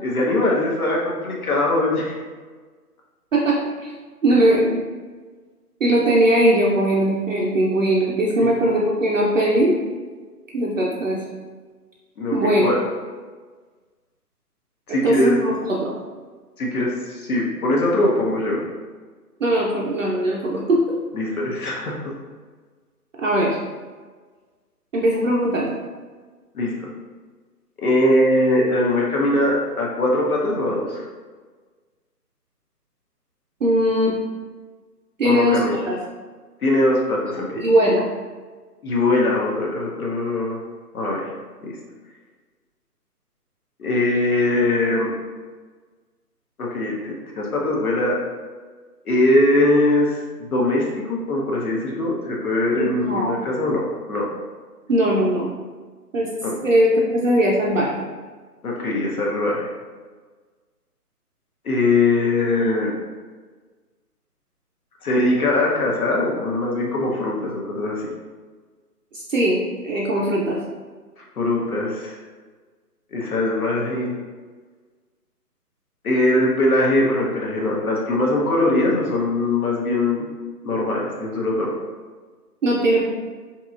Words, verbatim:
Ese animal sí estaba complicado, oye. No, y lo tenía ahí yo con el, el pingüino. Y es que me acuerdo porque hay una peli que se trata de eso. No, ¿qué Bueno, cuál? Si entonces quieres, no todo. si quieres, si pones otro o pongo yo. No, no, no, no, no, yo lo pongo. Listo, listo. A ver, empiezo preguntando. Listo. Eh, ¿el animal camina a cuatro patas o a dos? Mm, ¿O tiene no dos camina? patas Tiene dos patas, ok. y vuela. Y vuela otro, otro. A ver, listo. Eh, ok, tiene las patas, vuela. ¿Es doméstico, como por así decirlo? ¿Se puede ver en una No, casa o no? No. no, no, no. Pues O- eh, creo que sería salvaje. ok, es salvaje. Eh, ¿Se dedica a cazar o más bien como frutas o cosas así? Sí, eh, como frutas. Frutas, es salvaje. El pelaje, bueno, el pelaje no. ¿Las plumas son coloridas o son más bien normales, de un solo tono? No tiene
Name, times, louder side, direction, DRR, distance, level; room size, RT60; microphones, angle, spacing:
voice 1, 0.0-2.1 4.3-4.4 8.4-8.5 12.2-12.8 14.9-15.4 16.6-18.6 21.1-21.9 26.5-26.7 27.8-31.0 35.2-35.8 36.6-37.6 38.8-40.6 40.9-41.3 41.6-41.8 43.8-45.1 46.6-48.2 49.1-54.3 56.4-56.5 58.6-59.7 61.6-62.9 65.0-68.1 71.2-72.2 73.1-74.1 76.0-80.3 80.6-81.7, left 2 dB, 60° left, -2 dB, 1.0 m, -21 dB
voice 2, 3.3-3.9 4.2-4.8 5.8-9.8 10.5-11.2 12.3-12.6 14.9-15.9 19.4-20.8 23.2-23.6 24.9-25.7 33.6-34.1 35.2-36.0 37.4-38.0 52.8-53.4 54.9-55.5 56.1-56.3 56.6-57.9 69.3-70.6 82.6-83.0, right 1 dB, 55° right, -4 dB, 0.6 m, -20 dB
3.7 x 2.9 x 2.5 m, 1.4 s
figure-of-eight pair, 150°, 48 cm